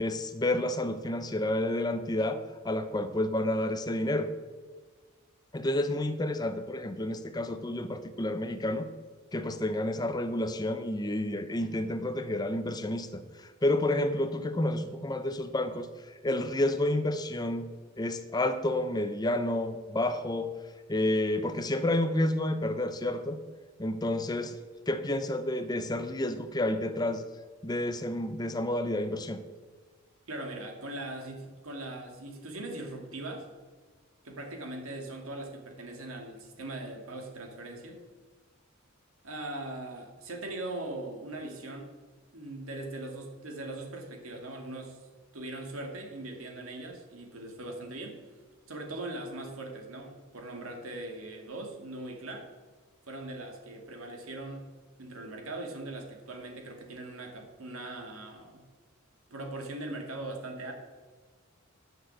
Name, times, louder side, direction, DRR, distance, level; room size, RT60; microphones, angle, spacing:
voice 1, 0.0-2.4 2.6-4.3 5.5-8.9 9.3-17.7 18.0-20.5 20.9-23.4 23.8-24.5 24.9-27.2 27.6-29.4, left 1 dB, 20° left, 10 dB, 0.6 m, -30 dB
voice 2, 30.3-33.5 34.2-38.0 39.2-41.9 42.3-45.0 45.3-48.2 48.7-52.5 53.1-54.7 55.0-58.6 59.3-60.7, right 2 dB, 85° right, 2 dB, 2.2 m, -40 dB
10.0 x 6.2 x 7.8 m, 1.5 s
head